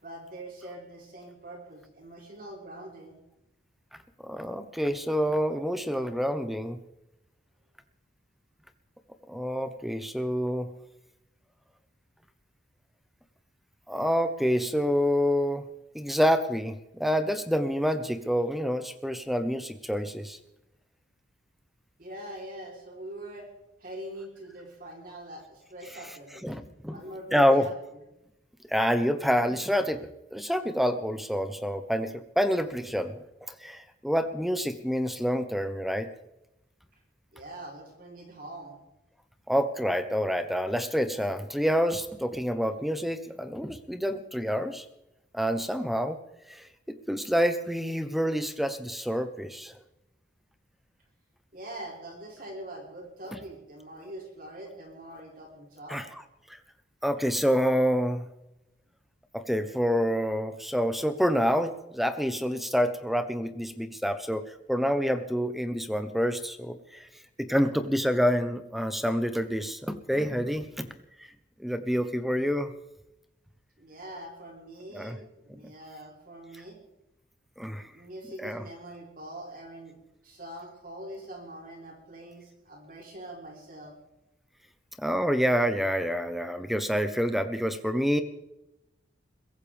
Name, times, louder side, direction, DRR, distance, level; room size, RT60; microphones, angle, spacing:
voice 1, 0.0-3.2 22.0-23.5 23.8-26.5 26.9-28.0 37.3-38.8 51.5-56.1 73.8-76.8 77.9-80.0 80.2-84.0, right 1 dB, 50° right, 0 dB, 3.9 m, -43 dB
voice 2, 4.2-6.8 9.3-10.7 13.9-15.6 15.9-20.4 26.4-27.0 27.3-27.7 28.7-33.1 33.6-36.1 39.5-44.8 45.3-46.2 46.5-49.7 55.9-56.0 57.0-58.3 59.3-67.0 67.4-70.9 71.2-71.3 71.6-72.7 74.9-75.2 77.6-77.9 78.4-78.6 85.0-88.2, equal, ahead, 9 dB, 1.0 m, -27 dB
22.5 x 16.5 x 3.5 m, 0.90 s
head